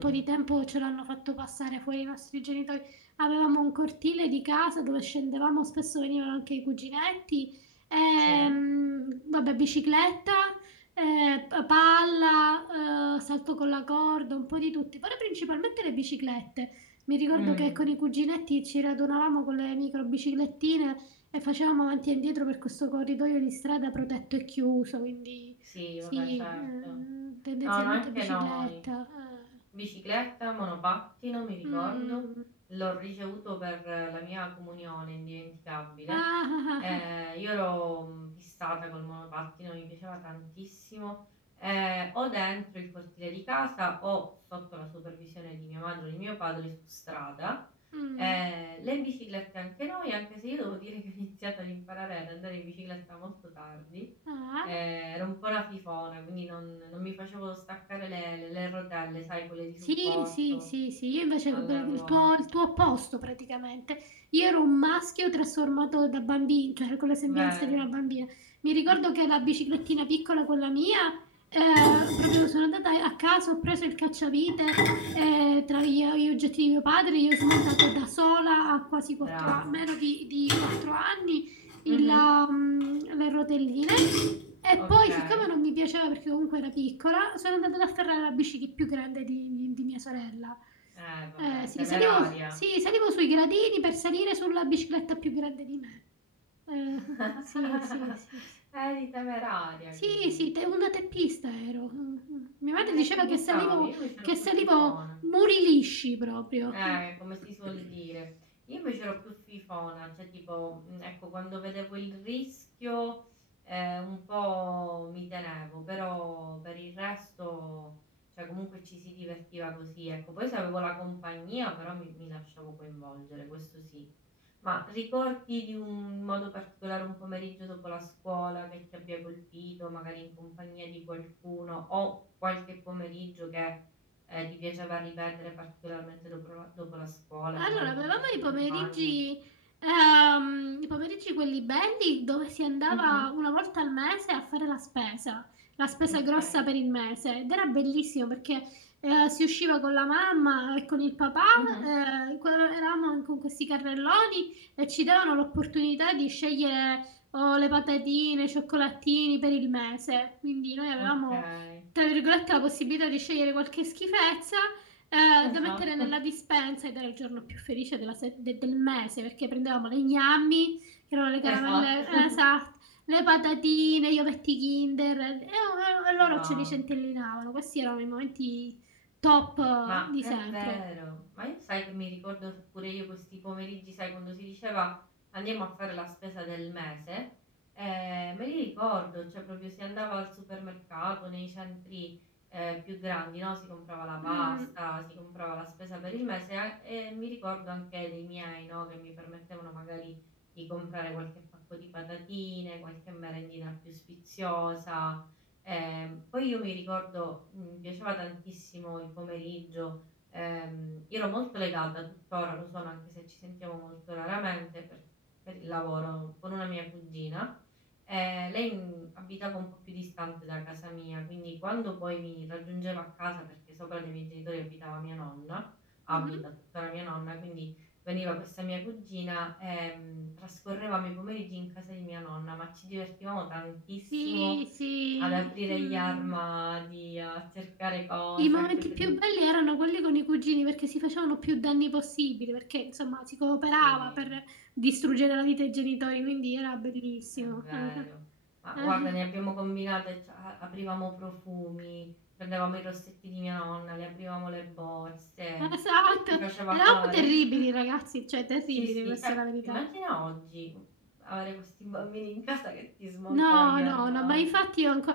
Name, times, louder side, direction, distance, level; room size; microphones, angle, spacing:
voice 1, 0.0-2.8 3.2-7.5 7.9-16.7 17.1-21.0 21.3-25.5 26.1-28.1 28.4-29.5 31.6-32.3 36.1-37.0 47.9-48.3 54.3-54.7 60.0-63.8 64.3-68.3 68.6-71.2 71.5-74.7 75.1-84.1 84.6-90.5 91.4-92.2 92.6-96.0 96.7-97.2 97.5-98.1 100.0-103.9 104.2-105.0 105.2-107.0 107.7-107.9 137.6-139.4 139.8-145.4 145.8-153.4 153.7-161.4 161.9-164.8 165.1-170.7 171.1-172.6 173.1-178.7 179.2-180.8 194.2-194.7 234.1-235.4 235.7-236.3 238.4-248.0 248.7-249.1 255.6-256.4 256.7-259.8 263.3-265.1, right 3 dB, 65° right, 1.6 m, -27 dB
voice 2, 17.3-17.8 25.6-27.0 27.6-28.8 29.7-32.2 32.7-36.2 36.8-41.1 41.6-44.2 44.5-47.6 48.2-54.1 54.6-60.7 61.5-62.2 67.3-67.8 68.9-69.0 71.7-72.1 79.2-79.9 81.8-82.3 84.8-85.4 90.9-92.5 96.8-100.4 102.7-104.3 104.8-105.1 106.7-108.3 108.7-112.5 112.8-113.1 113.6-117.9 118.4-124.0 124.6-132.1 132.4-132.6 132.9-133.7 134.3-135.5 135.8-138.0 138.5-139.1 142.9-143.2 146.1-146.6 151.5-151.8 161.0-161.8 165.4-166.1 171.4-172.4 176.2-176.8 179.9-184.9 185.3-187.2 187.8-192.1 192.5-200.1 200.6-201.2 201.7-204.0 204.2-205.1 205.6-209.9 210.3-212.0 212.3-215.0 215.5-217.5 218.1-223.4 223.8-225.6 226.1-226.4 226.7-227.7 228.0-234.5 235.2-238.6 238.9-239.1 243.8-244.2 247.3-248.2 248.6-252.1 252.4-255.1 255.4-255.7 256.4-257.6 258.7-259.3 259.6-260.8 261.2-264.5, right 1 dB, 5° left, 6.4 m, -37 dB
sound 1, 69.4-69.5 69.7-69.9 71.8-72.5 74.5-75.9 77.3-79.0 80.4-81.0 81.2-81.3 81.6-81.8 82.8-82.9 83.8-84.7, left 1 dB, 55° left, 4.2 m, -28 dB
9.6 x 7.8 x 6.7 m
head